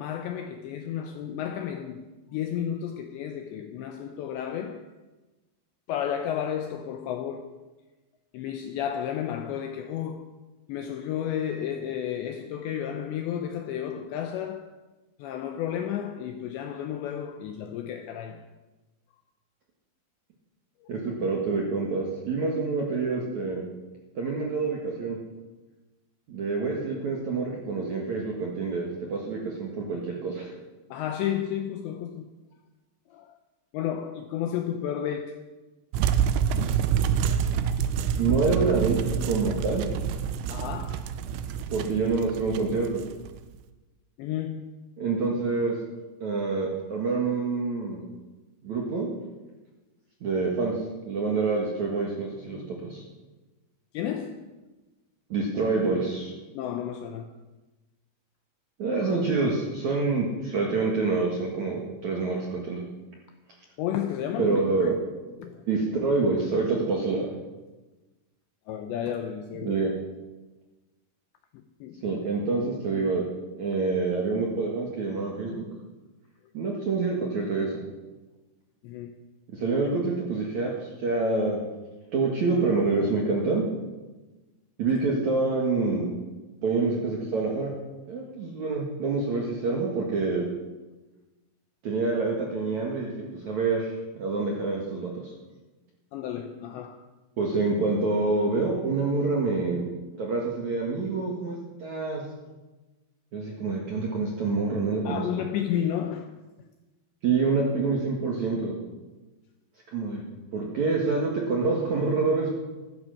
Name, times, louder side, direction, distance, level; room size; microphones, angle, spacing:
voice 1, 0.0-4.9 5.9-7.7 8.3-10.3 10.7-14.7 15.2-18.4 20.8-20.9 30.9-32.3 33.1-33.3 33.7-35.4 40.5-41.1 44.2-44.8 53.9-54.5 56.6-57.3 63.8-64.9 65.4-65.7 68.7-69.8 71.5-72.0 73.7-73.8 78.8-79.2 88.1-88.3 96.1-97.1 105.1-106.3, left 9 dB, 80° left, 2.6 m, -32 dB
voice 2, 20.9-23.6 24.2-25.2 26.3-30.5 38.2-39.0 39.2-39.9 41.7-43.0 45.0-45.8 46.2-48.0 48.6-49.1 50.2-50.8 51.1-53.0 55.3-56.3 58.8-62.8 64.4-64.9 65.7-67.3 69.6-69.9 72.0-73.2 73.6-75.7 76.5-77.8 79.5-81.6 82.1-83.7 84.8-86.1 86.6-87.7 88.1-90.5 91.8-95.3 97.4-99.9 100.2-102.2 103.3-105.3 107.2-108.7 109.9-110.2 110.5-112.5, right 3 dB, 60° right, 2.0 m, -27 dB
sound 1, 35.9-43.6, right 8 dB, 90° right, 3.5 m, -27 dB
15.0 x 14.0 x 6.5 m
omnidirectional pair, 6.0 m